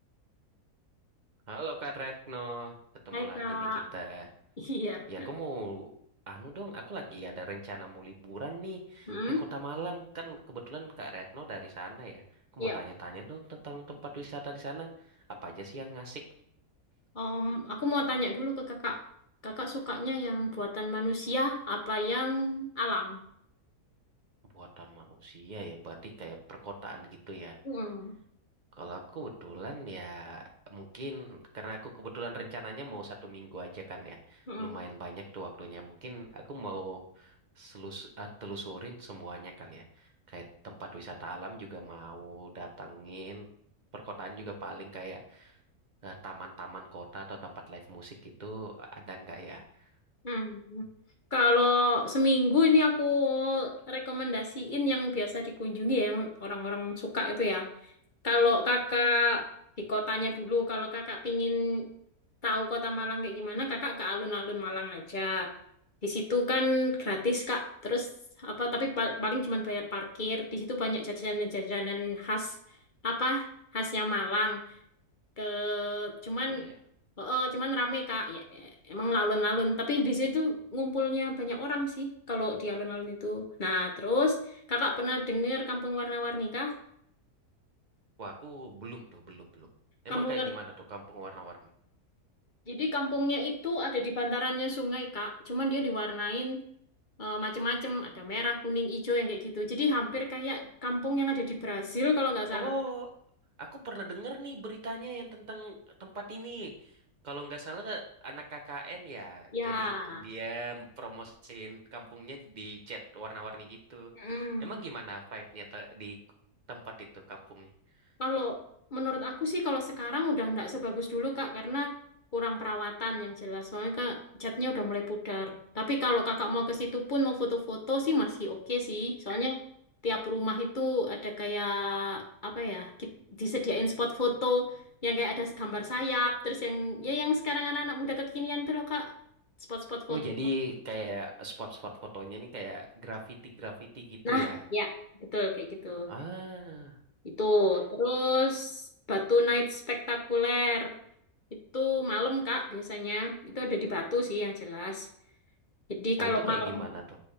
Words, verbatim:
Halo Kak Retno, ketemu Hai lagi nih Kak, kita. iya. Ya aku mau, anu dong, aku lagi ada rencana mau liburan nih ke Hmm, Kota Malang. Kan kebetulan Kak Retno dari sana ya. Aku mau iya. tanya-tanya dong tentang tempat wisata di sana. Apa aja sih yang asik? Om, aku mau tanya dulu ke kakak. Kakak sukanya yang buatan manusia apa yang alam? Buatan manusia ya, berarti kayak perkotaan gitu ya. Hmm. Kalau aku kebetulan ya mungkin karena aku kebetulan rencananya mau satu minggu aja kan ya, Hmm. lumayan banyak tuh waktunya. Mungkin aku mau selus ah, telusurin semuanya kan ya, kayak tempat wisata alam juga mau datengin, perkotaan juga paling kayak eh, taman-taman kota atau tempat live musik itu ada nggak ya? Hmm. Kalau seminggu ini aku rekomendasiin yang biasa dikunjungi ya, yang orang-orang suka itu ya. Kalau kakak di kotanya dulu, kalau kakak pingin tahu kota Malang kayak gimana, kakak ke alun-alun Malang aja. Di situ kan gratis Kak. Terus apa? Tapi pa- paling cuma bayar parkir. Di situ banyak jajanan-jajanan khas apa? Khasnya Malang. Ke cuman Oh iya. oh, oh, cuman rame Kak. Ya, emang alun-alun. Tapi di situ ngumpulnya banyak orang sih kalau di alun-alun itu. Nah, terus kakak pernah dengar Kampung Warna-Warni kah? Wah, aku belum tuh, belum belum. Emang Kampung kayak gimana tuh kampung warna-warni? Jadi kampungnya itu ada di bantarannya sungai, Kak. Cuman dia diwarnain eh, macem-macem. Ada merah, kuning, hijau yang kayak gitu. Jadi hampir kayak kampung yang ada di Brasil kalau nggak salah. Oh, aku pernah dengar nih beritanya yang tentang tempat ini. Kalau nggak salah anak K K N ya, jadi Ya, dia promosiin kampungnya di cat warna-warni gitu. Emang mm. gimana vibe-nya te- di tempat itu kampungnya? Kalau menurut aku sih kalau sekarang udah nggak sebagus dulu, Kak. Karena kurang perawatan yang jelas. Soalnya Kak, catnya udah mulai pudar. Tapi kalau kakak mau ke situ pun mau foto-foto sih masih oke sih. Soalnya tiap rumah itu ada kayak apa ya, ki- disediain spot foto yang kayak ada gambar sayap, terus yang ya yang sekarang anak-anak muda kekinian tuh loh Kak, spot-spot Oh, foto. jadi kayak spot-spot fotonya ini kayak graffiti-graffiti gitu Nah, ya? ya betul kayak gitu. Ah, Itu terus Batu Night spektakuler itu malam Kak biasanya itu ada di Batu sih yang jelas. Jadi oh kalau itu kayak malam gimana tuh?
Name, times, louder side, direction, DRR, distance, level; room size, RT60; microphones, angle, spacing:
voice 1, 1.5-2.8 3.0-4.3 5.1-5.9 6.3-12.2 12.5-16.2 24.5-27.6 28.7-30.4 30.7-43.5 43.9-45.6 46.0-49.9 76.5-76.8 88.2-89.7 90.0-91.7 102.5-103.1 103.6-107.0 107.2-116.2 116.7-117.7 129.3-129.4 140.1-144.6 146.1-147.0 156.2-157.2, right 2 dB, 30° right, 2 dB, 1.0 m, -41 dB
voice 2, 3.1-3.8 4.6-5.3 9.1-9.4 12.6-12.8 17.1-19.0 19.4-23.2 27.6-28.1 34.5-34.8 50.2-50.8 51.3-57.7 58.2-59.5 59.8-61.9 62.4-65.5 66.0-68.1 68.4-72.5 73.0-73.5 73.7-74.6 75.4-76.7 77.2-86.7 90.1-90.5 92.7-96.6 97.2-102.7 109.5-110.2 114.1-114.8 118.2-118.6 118.9-121.9 122.3-129.6 130.0-133.1 133.4-134.7 135.0-139.1 139.7-140.2 144.2-144.9 145.3-146.1 147.2-150.9 151.7-155.1 155.9-156.7, left 2 dB, 35° left, 2 dB, 1.0 m, -30 dB
7.8 x 4.5 x 3.3 m, 0.68 s
omnidirectional pair, 1.7 m